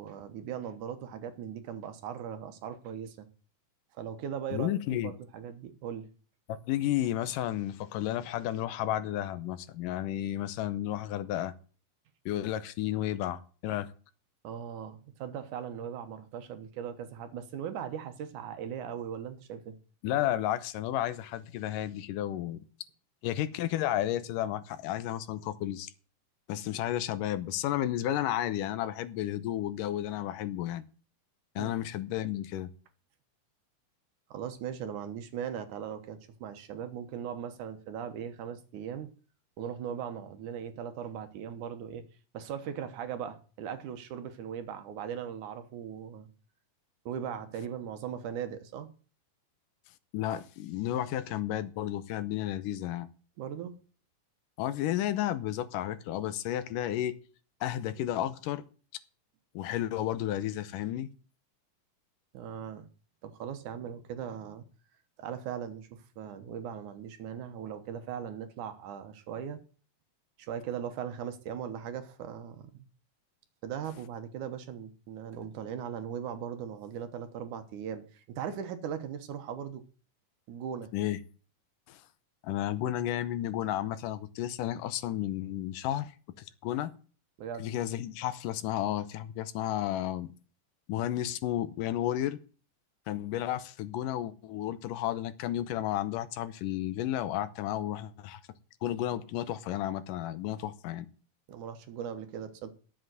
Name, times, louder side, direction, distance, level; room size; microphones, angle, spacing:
voice 1, 0.0-3.3 4.0-6.1 14.4-19.8 31.6-31.7 34.3-39.1 39.6-42.0 42.3-46.3 47.1-48.9 53.4-53.8 62.3-62.9 63.2-64.7 65.2-69.6 70.4-72.9 73.6-79.8 80.5-80.9 87.4-87.7 101.5-102.7, right 8 dB, 70° right, 2.6 m, -39 dB
voice 2, 4.5-5.1 6.5-11.5 12.3-13.9 20.0-22.6 23.2-25.9 26.5-30.8 31.6-32.7 50.1-53.1 54.6-57.2 57.6-58.6 59.5-61.1 80.9-81.2 81.9-82.0 82.4-86.1 86.6-86.9 87.6-90.3 90.9-92.4 93.1-98.4 98.8-101.1, left 12 dB, 85° left, 2.5 m, -32 dB
10.5 x 7.7 x 7.6 m
omnidirectional pair, 3.7 m